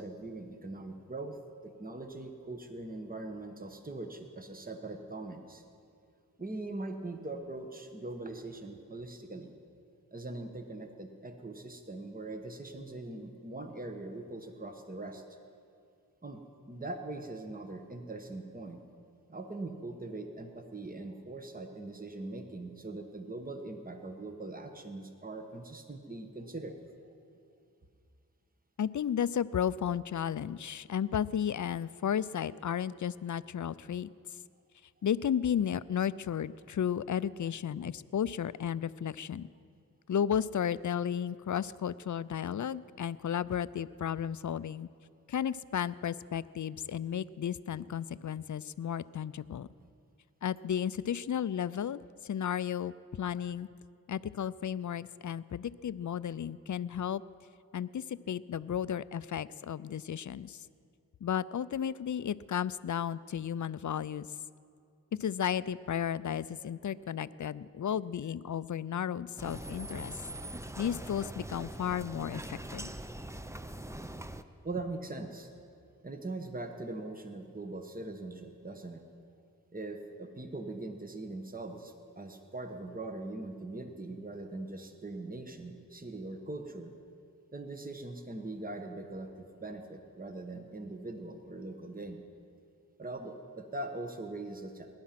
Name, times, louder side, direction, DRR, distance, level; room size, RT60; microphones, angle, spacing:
voice 1, 0.0-1.4 1.6-5.6 6.4-9.6 10.1-15.2 16.2-16.4 16.7-18.8 19.3-26.8 49.8-49.9 74.6-75.5 76.0-79.0 79.7-86.9 87.5-92.2 93.0-94.9, right 2 dB, 25° right, 6 dB, 1.2 m, -41 dB
voice 2, 28.8-34.1 35.0-39.5 40.1-44.9 45.3-49.7 50.4-53.7 54.1-57.2 57.7-60.7 61.2-64.3 65.2-70.2 70.8-72.9, left 9 dB, 60° left, 17 dB, 0.4 m, -33 dB
sound 1, 69.4-74.4, right 1 dB, 10° right, 0.6 m, -42 dB
19.5 x 10.5 x 5.9 m, 2.4 s
wide cardioid pair, 45°, 34 cm